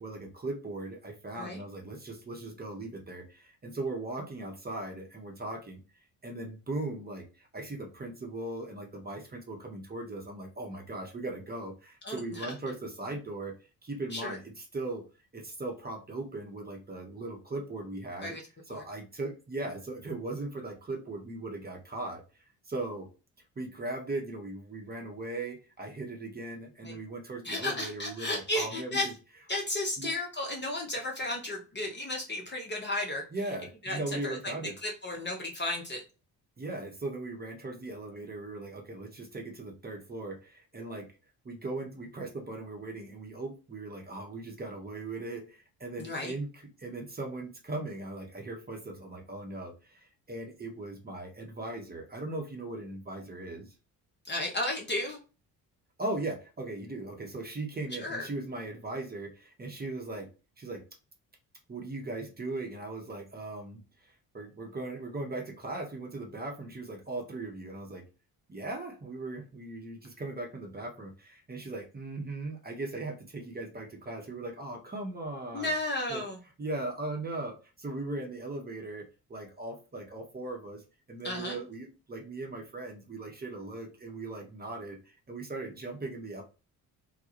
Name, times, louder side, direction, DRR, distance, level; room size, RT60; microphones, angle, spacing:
voice 1, 0.0-5.8 6.2-13.5 13.8-15.0 15.3-18.4 18.7-22.2 22.7-23.1 23.6-29.0 30.0-30.1 33.3-34.7 36.6-41.1 41.4-53.7 56.0-60.3 60.6-60.8 61.7-68.0 68.5-75.7 76.1-76.2 76.6-80.8 81.1-86.4, right 2 dB, 20° right, 2 dB, 0.7 m, -38 dB
voice 2, 12.0-12.5 14.1-14.4 18.2-18.4 18.7-18.8 26.8-27.0 27.4-29.1 29.5-33.3 33.8-34.4 34.8-36.0 46.0-46.3 54.2-55.2 58.0-58.3 75.5-76.4 81.2-81.6, left 1 dB, 25° left, 0 dB, 0.6 m, -33 dB
2.2 x 2.0 x 2.9 m, 0.33 s
hypercardioid pair, 45°, 48 cm